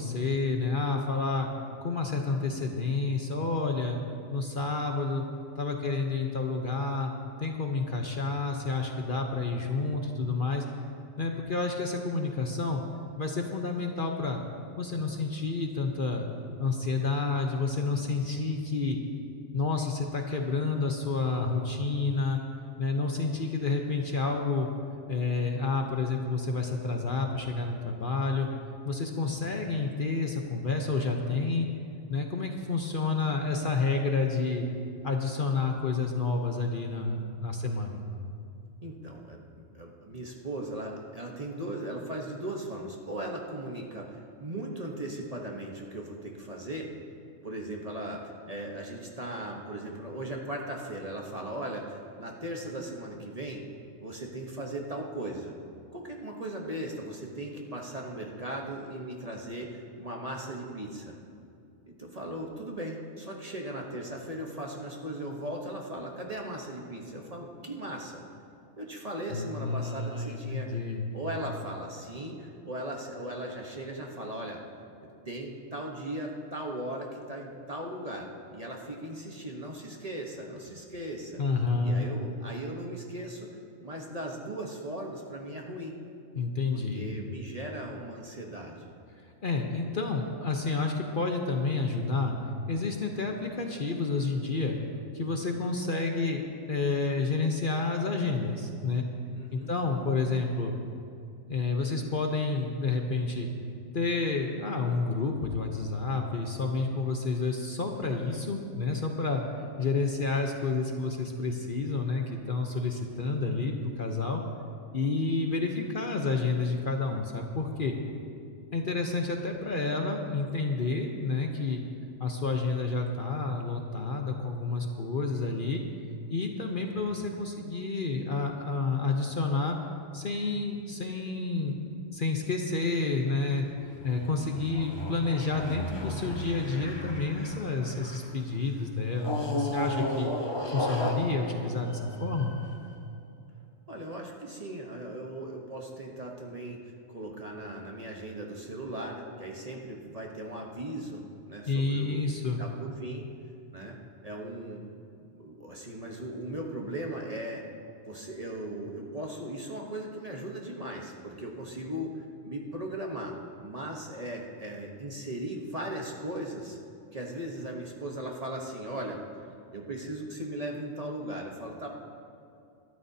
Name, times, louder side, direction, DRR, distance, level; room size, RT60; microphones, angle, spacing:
voice 1, 0.0-1.5 1.8-4.0 4.3-5.3 5.6-7.1 7.4-10.6 11.2-12.8 13.2-14.4 14.8-16.3 16.6-19.0 19.5-22.4 22.8-24.7 25.1-28.5 28.8-31.7 32.1-34.7 35.0-38.0 69.3-71.0 81.4-82.1 86.3-87.1 89.4-92.3 92.7-94.8 95.1-96.4 96.7-99.0 99.5-100.7 101.5-103.5 103.9-109.4 109.8-114.4 114.9-118.0 118.7-121.8 122.2-125.8 126.3-129.8 130.1-131.8 132.1-133.7 134.0-140.3 140.7-142.5 151.7-152.6, left 3 dB, 45° left, 2 dB, 1.0 m, -29 dB
voice 2, 29.1-29.6 38.8-39.4 39.7-46.9 47.4-53.6 54.0-55.6 55.9-61.1 61.9-68.2 68.8-70.8 71.1-74.6 75.2-81.4 81.8-83.5 83.8-86.0 86.7-88.9 99.3-99.7 126.8-127.2 143.9-146.8 147.1-153.3 153.7-154.0 154.2-154.8 155.3-157.7 158.0-166.8 167.1-169.2 169.7-171.9, right 1 dB, 30° right, 0 dB, 1.1 m, -38 dB
sound 1, 133.7-138.4 139.2-142.8, left 1 dB, 25° left, 0.8 m, -35 dB
22.5 x 12.5 x 2.8 m, 2.4 s
omnidirectional pair, 1.4 m